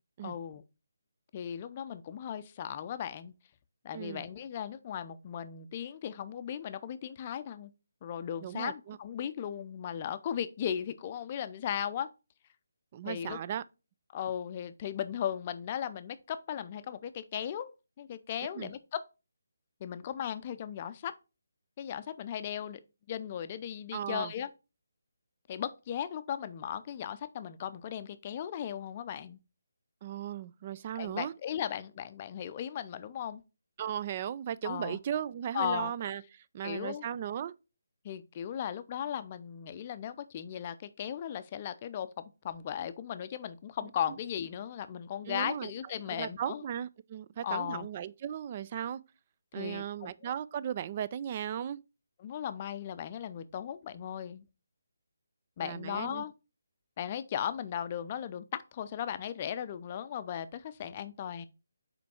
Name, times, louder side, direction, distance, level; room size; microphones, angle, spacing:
voice 1, 0.2-0.6 1.3-3.3 3.8-7.7 8.0-12.1 13.1-13.4 14.1-17.7 18.0-19.0 19.8-21.1 21.8-22.8 23.1-24.5 25.5-29.4 30.9-33.4 34.6-35.0 35.5-35.9 36.6-37.1 38.0-46.6 47.4-47.9 49.5-50.3 52.2-54.4 55.6-56.3 57.0-61.5, left 9 dB, 30° left, 0.5 m, -37 dB
voice 2, 3.9-4.3 8.4-9.0 12.9-13.6 18.5-18.7 23.9-24.3 30.0-31.3 33.8-36.2 36.5-37.5 45.3-45.7 46.0-49.0 49.5-51.8 55.6-56.3, right 9 dB, 35° right, 0.3 m, -36 dB
5.1 x 4.4 x 4.3 m
figure-of-eight pair, 150°, 0 cm